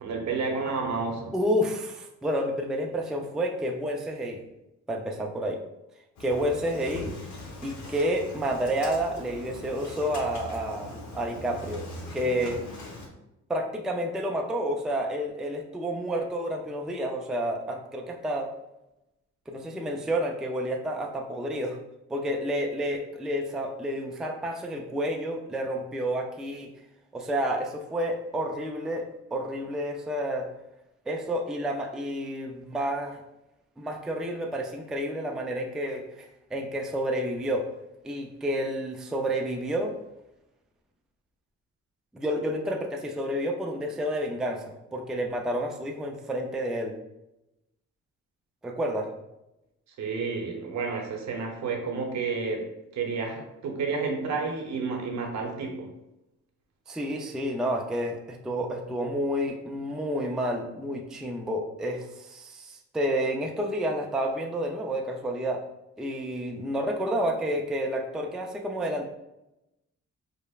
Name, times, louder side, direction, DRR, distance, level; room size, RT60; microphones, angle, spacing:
voice 1, 0.0-1.3 50.0-55.9, right 4 dB, 65° right, 2 dB, 0.8 m, -31 dB
voice 2, 1.3-4.4 4.9-5.6 6.2-7.1 7.6-11.8 12.1-12.6 13.5-18.5 19.5-21.8 22.1-26.7 27.1-29.1 29.3-30.5 31.1-33.2 33.8-37.7 38.0-39.9 42.1-47.0 48.6-49.1 56.9-65.6 66.0-69.1, equal, ahead, 1 dB, 0.3 m, -30 dB
Engine starting, 6.2-13.1, left 1 dB, 65° left, 0.9 m, -41 dB
5.0 x 2.0 x 2.3 m, 0.91 s
cardioid pair, 90°, 30 cm